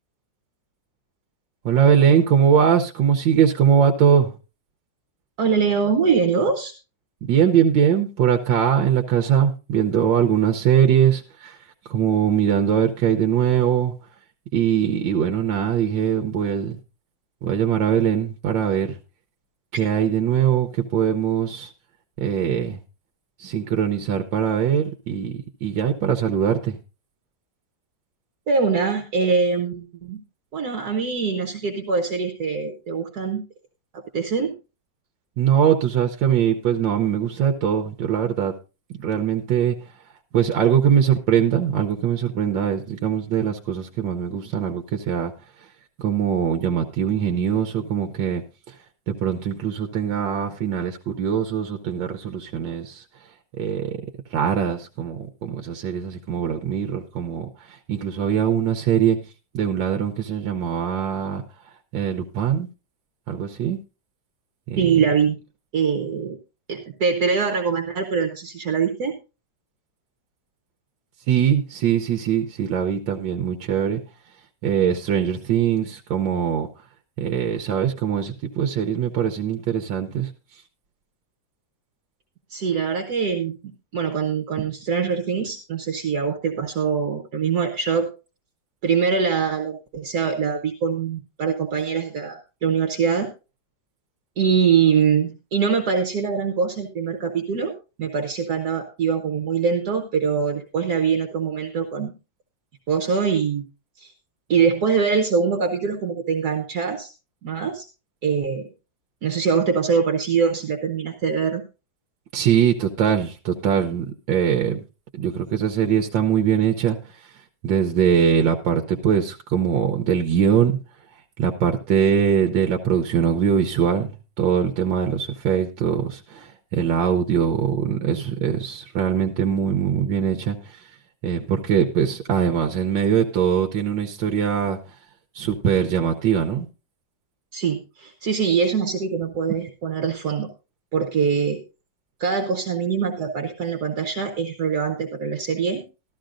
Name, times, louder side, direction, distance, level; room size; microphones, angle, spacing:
voice 1, 1.6-4.3 7.2-11.6 11.9-13.9 14.5-16.8 17.4-19.0 19.8-21.7 22.2-22.8 23.4-26.8 35.4-38.5 39.0-39.8 40.3-45.3 46.0-48.7 49.1-53.0 53.6-54.0 54.3-59.2 59.5-61.4 61.9-62.7 63.3-63.8 64.7-64.8 71.3-74.0 74.6-76.7 77.2-80.3 112.3-114.8 115.2-117.0 117.6-120.8 121.4-124.1 124.4-130.9 131.2-134.8 135.3-136.7, right 8 dB, 85° right, 1.5 m, -21 dB
voice 2, 5.4-6.7 28.5-30.2 30.5-33.4 33.9-34.5 64.8-65.4 65.7-66.4 66.7-69.1 82.5-83.6 83.9-88.1 88.8-93.3 94.4-97.7 98.0-102.1 102.9-103.6 104.0-104.1 104.5-107.1 107.4-107.8 108.2-108.7 109.2-111.6 137.5-140.5 140.9-141.6 142.2-145.8, right 6 dB, 60° right, 1.4 m, -23 dB
14.0 x 13.0 x 2.5 m
omnidirectional pair, 2.0 m